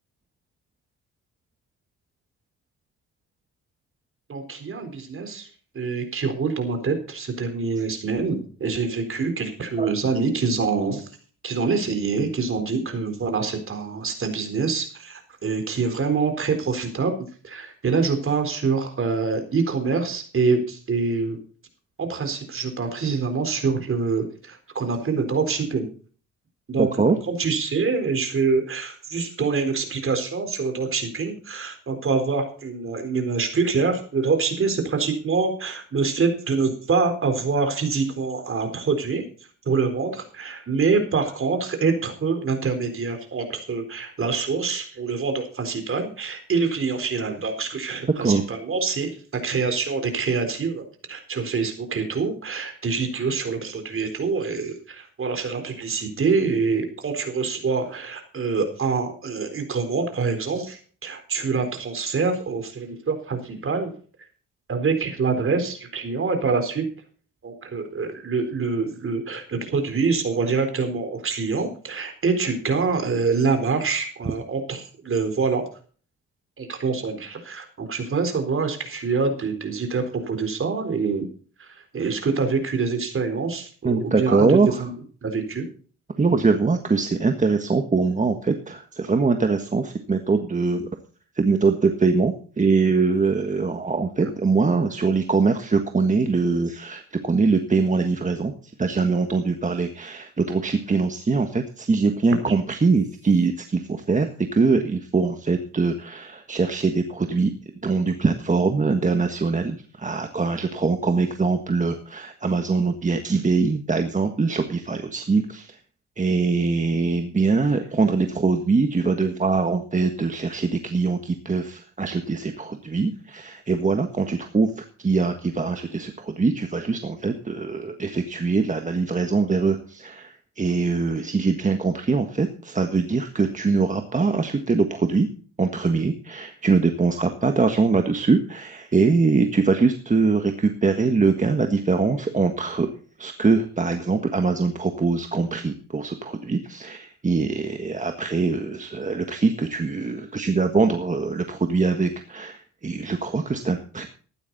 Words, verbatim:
Donc, il y a un business euh, qui roule dans ma tête ces dernières semaines et j'ai vécu quelques amis qui ont, qui ont essayé, qui ont dit que voilà, c'est un, c'est un business euh, qui est vraiment très profitable. Et là, je parle sur euh, e-commerce et, et en principe, je parle précisément sur le, ce qu'on appelle le dropshipping. Donc, D'accord. comme tu sais, je vais juste donner une explication sur le dropshipping. Donc, pour avoir une, une image plus claire, le dropshipping, c'est pratiquement le fait de ne pas avoir physiquement un produit pour le vendre, mais par contre, être l'intermédiaire entre la source ou le vendeur principal et le client final. Donc, ce que je fais D'accord. principalement, c'est la création des créatives sur Facebook et tout, des vidéos sur le produit et tout. Et voilà, faire la publicité. Et quand tu reçois euh, un, euh, une commande, par exemple, tu la transfères au fournisseur principal avec l'adresse du client et par la suite, donc, euh, le, le, le, le produit s'envoie directement au client et tu gagnes euh, la marge euh, entre le voilà, entre l'ensemble. Donc, je voudrais savoir, est-ce que tu as des, des idées à propos de ça et, et est-ce que tu as vécu des expériences ou bien un de tes D'accord. amis a vécu? Alors, je vois que c'est intéressant pour moi, en fait. C'est vraiment intéressant, cette méthode de, cette méthode de paiement. Et euh, en fait, moi, sur l'e-commerce, je connais le, je connais le paiement à la livraison. Si tu n'as jamais entendu parler de dropshipping aussi, en fait, si j'ai bien compris, ce qui- ce qu'il faut faire, c'est qu'il faut, en fait, euh, chercher des produits dans des plateformes internationales. Ah, quand je prends comme exemple Amazon ou bien eBay, par exemple, Shopify aussi. Et bien, prendre les produits, tu vas devoir en fait chercher des clients qui peuvent acheter ces produits. Et voilà, quand tu trouves qui a, qui va acheter ce produit, tu vas juste en fait euh, effectuer la, la livraison vers eux. Et euh, si j'ai bien compris, en fait, ça veut dire que tu n'auras pas acheté le produit en premier, tu ne dépenseras pas d'argent là-dessus, et tu vas juste euh, récupérer le gain, la différence entre ce que, par exemple, Amazon propose comme prix pour ce produit, et après euh, ce- le prix que tu, que tu vas vendre euh, le produit avec. Et je crois que c'est un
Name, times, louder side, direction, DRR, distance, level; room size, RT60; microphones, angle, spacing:
voice 1, 4.3-5.5 5.7-11.1 11.4-17.1 17.4-21.4 22.0-25.9 26.7-39.2 39.7-63.9 64.7-66.8 67.4-75.6 76.6-81.3 81.6-84.9 85.2-85.6 94.2-94.3 102.5-102.6, right 4 dB, 45° right, 6 dB, 4.1 m, -25 dB
voice 2, 26.8-27.2 48.2-48.4 83.8-84.7 86.2-90.9 91.4-98.5 98.8-107.5 107.8-115.8 116.2-135.3 135.6-142.9 143.2-154.1, right 4 dB, 25° right, 6 dB, 1.5 m, -23 dB
15.0 x 11.5 x 4.1 m, 0.42 s
cardioid pair, 90°, 30 cm